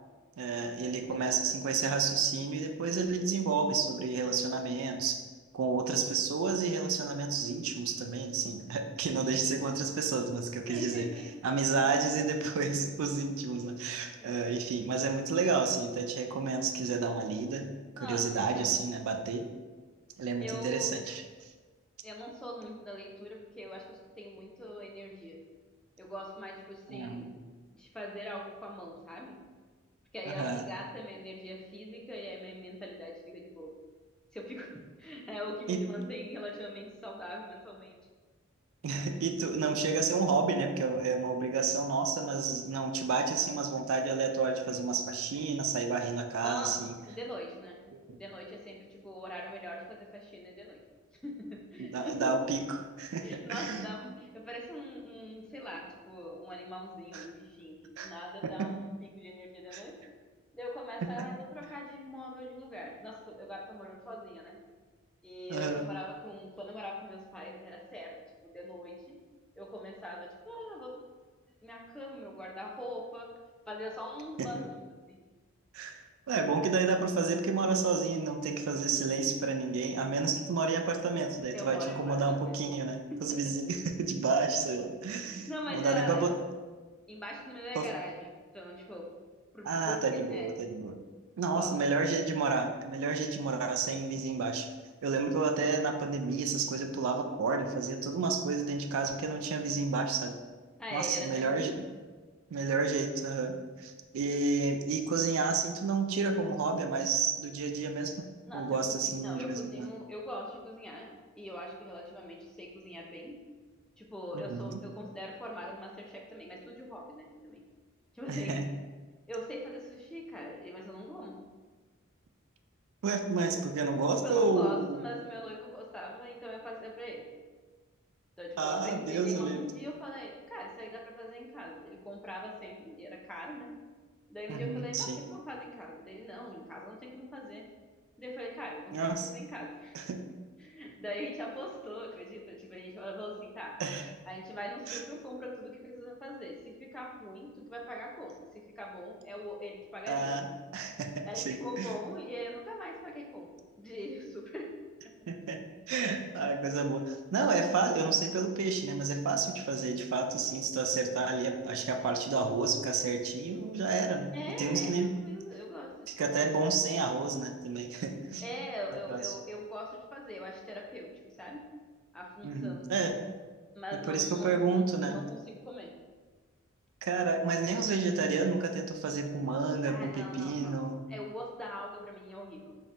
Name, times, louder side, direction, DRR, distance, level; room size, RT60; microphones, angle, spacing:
voice 1, 0.4-5.2 5.5-11.1 11.4-19.5 20.2-21.2 26.9-27.3 30.3-30.6 35.7-35.9 38.8-46.9 47.9-48.2 51.8-53.8 57.1-57.2 58.0-58.1 58.4-58.8 59.7-59.8 61.2-61.3 65.5-65.8 74.4-74.5 75.7-86.3 87.7-87.9 89.6-91.0 91.4-94.7 95.0-100.4 100.9-101.7 102.5-108.3 108.5-109.9 114.5-114.8 118.3-118.7 123.0-125.0 128.6-129.6 134.5-135.2 138.9-139.3 139.9-140.2 143.8-144.1 144.9-145.0 150.1-150.5 150.7-151.9 155.3-155.6 155.9-165.1 166.1-168.4 169.1-169.3 172.4-173.1 174.1-175.2 177.0-181.1, right 4 dB, 80° right, 6 dB, 0.4 m, -31 dB
voice 2, 1.1-1.4 10.7-11.3 11.7-12.0 14.2-14.4 18.0-18.7 20.4-21.0 22.0-25.4 26.0-27.3 27.7-29.5 30.1-33.8 34.3-38.0 46.4-47.8 48.2-50.8 51.2-52.3 53.2-60.0 60.5-64.6 65.2-69.2 69.6-70.9 71.6-73.3 73.7-75.2 81.5-82.6 83.1-83.4 85.1-86.3 87.1-89.1 89.5-90.5 91.6-91.8 100.8-101.8 108.5-113.4 114.0-117.7 118.1-118.6 119.3-121.4 124.2-127.3 128.4-133.7 134.3-137.7 138.2-140.0 140.6-143.8 144.3-150.4 151.3-154.7 155.0-155.1 164.3-166.7 168.4-171.7 172.1-172.9 173.7-175.9 179.8-182.8, equal, 5° left, -1 dB, 0.4 m, -42 dB
5.1 x 2.7 x 2.5 m, 1.4 s
head